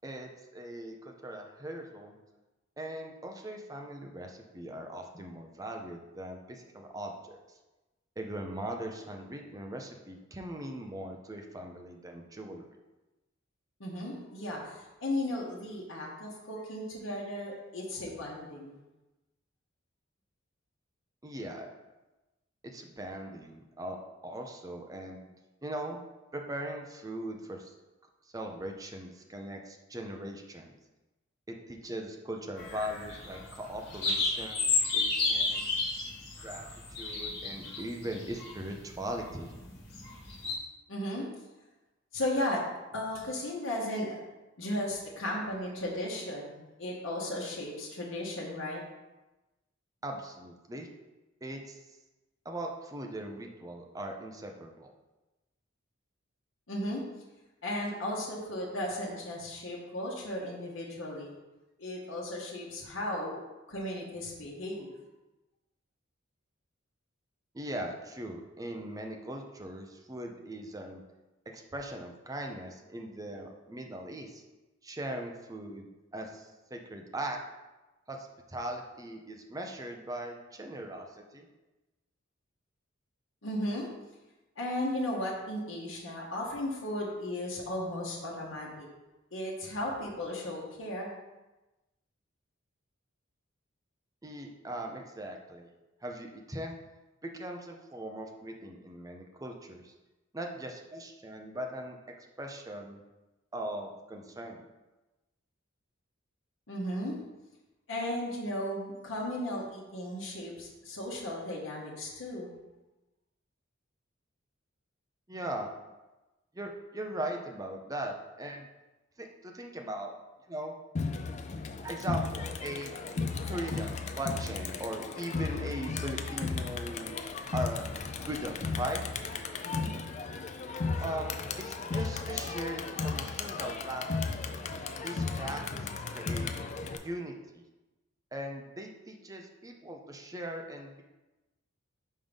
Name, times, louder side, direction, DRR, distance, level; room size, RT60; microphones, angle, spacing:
voice 1, 0.0-2.2 2.8-7.4 8.2-12.6 21.2-21.7 22.6-24.0 24.2-25.3 25.6-26.0 26.3-27.7 28.3-30.7 31.5-35.6 36.4-39.5 50.0-50.9 51.4-51.8 52.4-54.9 67.5-71.0 71.5-74.4 74.8-77.4 78.1-81.5 94.2-95.7 96.0-96.8 97.2-99.9 100.3-102.0 102.4-103.0 103.5-104.6 115.3-115.7 116.5-118.7 119.2-120.1 120.5-120.7 121.8-122.9 123.4-127.2 127.5-129.0 131.0-134.3 135.0-136.5 137.0-137.6 138.3-141.0, right 1 dB, 15° right, 2 dB, 0.6 m, -39 dB
voice 2, 13.8-18.8 40.9-41.3 42.1-42.6 42.9-44.2 44.6-48.8 56.7-57.0 57.6-61.4 61.8-63.4 63.7-64.9 83.4-83.9 84.6-88.9 89.3-91.1 106.7-107.2 107.9-112.5 129.6-129.9, left 1 dB, 70° left, -4 dB, 1.2 m, -35 dB
sound 1, 32.6-40.5, left 3 dB, 55° left, 1.8 m, -32 dB
Crowd, 120.9-137.0, left 4 dB, 35° left, 0.4 m, -35 dB
5.4 x 3.7 x 5.2 m, 1.1 s
head